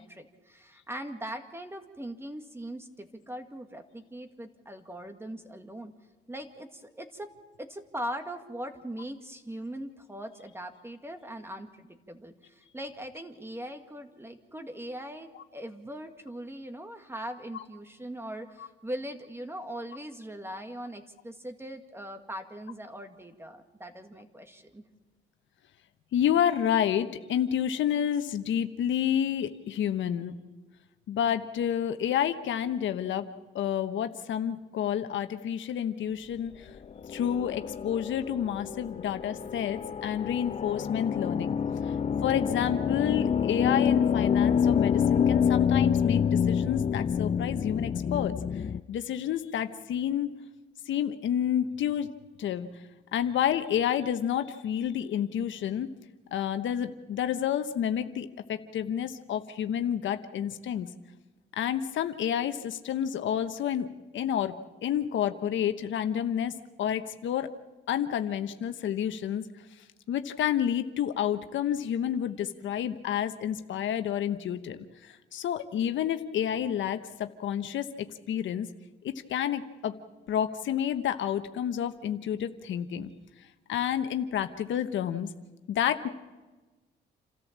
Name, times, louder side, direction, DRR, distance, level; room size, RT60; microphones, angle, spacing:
voice 1, 0.0-5.9 6.3-7.3 7.6-24.8, right 1 dB, 10° right, 7 dB, 2.1 m, -40 dB
voice 2, 26.1-30.3 31.1-33.3 33.5-36.7 37.1-41.6 42.2-48.4 48.9-50.3 50.9-52.1 52.4-52.7 53.1-55.9 56.3-60.9 61.6-64.6 64.8-67.5 67.9-69.5 70.1-78.7 79.0-80.0 80.3-83.1 83.7-85.3 85.7-86.1, left 9 dB, 70° left, 9 dB, 1.1 m, -29 dB
sound 1, 36.9-48.8, left 7 dB, 35° left, 0.6 m, -27 dB
28.5 x 13.5 x 7.5 m, 1.2 s
cardioid pair, 90°, 20 cm